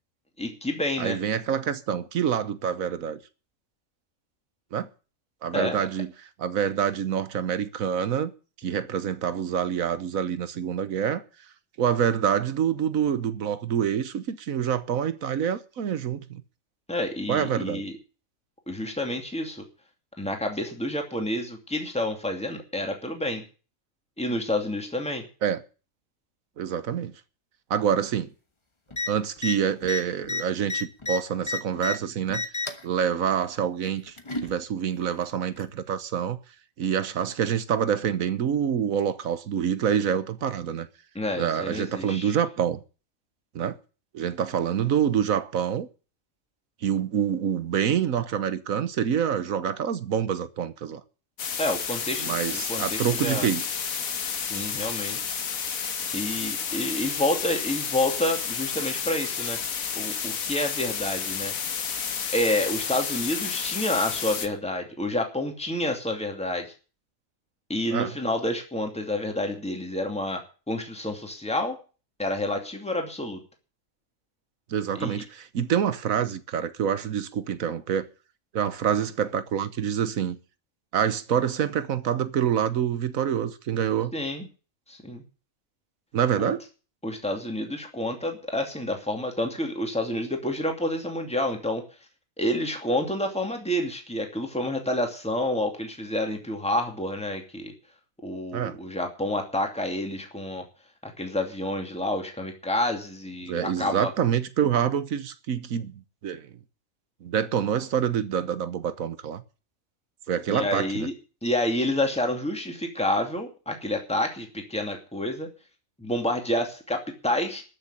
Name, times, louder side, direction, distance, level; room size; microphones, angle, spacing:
voice 1, 0.4-1.2 5.5-5.8 16.9-17.9 18.7-19.6 20.2-23.4 24.2-25.2 41.1-42.3 51.6-53.5 54.4-55.2 56.1-59.6 60.0-61.5 62.3-66.7 67.7-70.4 70.7-71.8 72.2-73.4 74.9-75.2 84.1-84.5 84.9-85.2 86.4-86.5 87.0-91.8 92.4-97.7 98.2-100.6 101.0-104.1 110.5-111.1 111.4-115.5 116.0-117.6, left 1 dB, 5° left, 2.6 m, -29 dB
voice 2, 1.0-3.2 4.7-4.9 5.4-8.3 8.6-11.2 11.8-16.4 17.3-17.8 25.4-25.6 26.6-27.1 27.7-28.3 29.1-32.4 32.8-34.2 34.4-36.4 36.8-40.9 41.3-42.8 43.5-43.8 44.1-45.9 46.8-51.0 52.2-53.7 67.9-68.1 74.7-78.1 78.5-80.4 80.9-84.1 86.1-86.6 98.5-98.8 103.4-106.5 107.2-109.4 110.3-111.1, right 8 dB, 85° right, 1.4 m, -26 dB
sound 1, 28.9-29.1 29.4-29.6 29.8-32.0 32.3-32.9 33.8-34.5 35.6-35.7, left 3 dB, 25° left, 1.2 m, -30 dB
sound 2, 51.4-64.5, left 7 dB, 85° left, 1.7 m, -31 dB
13.5 x 6.9 x 10.0 m
omnidirectional pair, 1.4 m